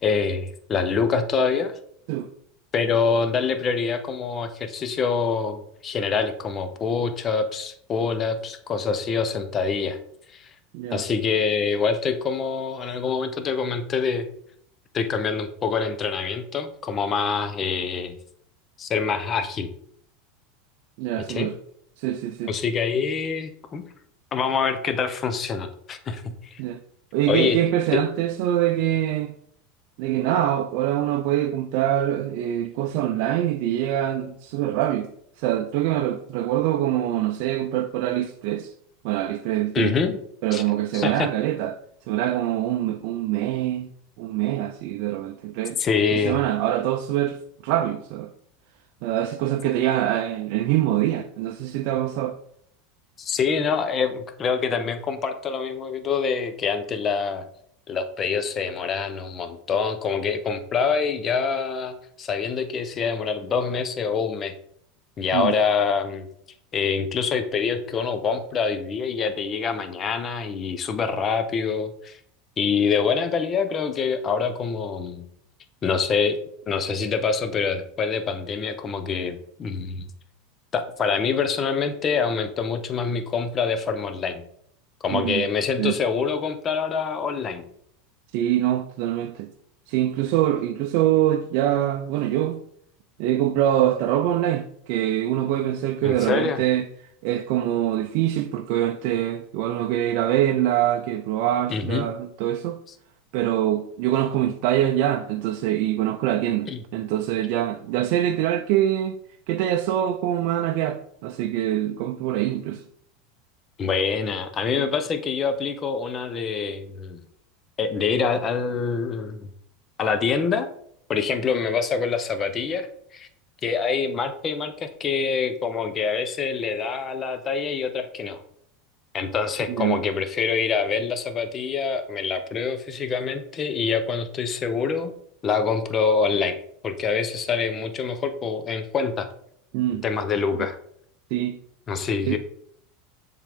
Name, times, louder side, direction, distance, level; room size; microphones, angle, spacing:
voice 1, 0.0-1.7 2.7-10.0 10.3-10.5 10.9-14.3 14.9-18.2 18.8-19.7 21.3-21.5 22.5-23.8 24.3-26.6 27.3-27.6 27.9-28.0 39.7-40.2 40.5-40.6 40.9-41.3 45.8-46.4 53.2-57.4 57.9-64.5 65.2-66.3 66.7-72.2 72.6-75.2 75.8-76.4 76.7-80.1 80.7-84.4 85.0-87.6 96.0-96.6 101.7-102.1 106.7-106.8 113.8-117.2 117.8-119.5 120.0-120.7 121.1-122.9 123.1-123.3 123.6-128.4 129.1-135.1 135.4-136.6 136.8-139.3 140.0-140.8 141.9-142.4, left 5 dB, 30° left, 0.7 m, -25 dB
voice 2, 10.7-11.0 21.0-21.5 22.0-22.5 26.6-26.8 27.1-29.3 30.0-35.1 35.4-38.7 39.0-39.9 40.4-41.8 42.1-43.9 44.2-45.8 46.1-47.4 47.6-48.3 49.0-52.3 65.3-65.6 85.1-85.5 85.8-85.9 88.3-89.5 89.9-92.6 93.2-96.9 97.2-102.8 103.3-109.2 109.5-112.8 114.8-114.9 129.7-130.0 139.7-140.0 141.3-141.6 142.3-142.4, right 12 dB, 60° right, 0.4 m, -24 dB
7.2 x 3.7 x 3.6 m
supercardioid pair, 130°, 0 cm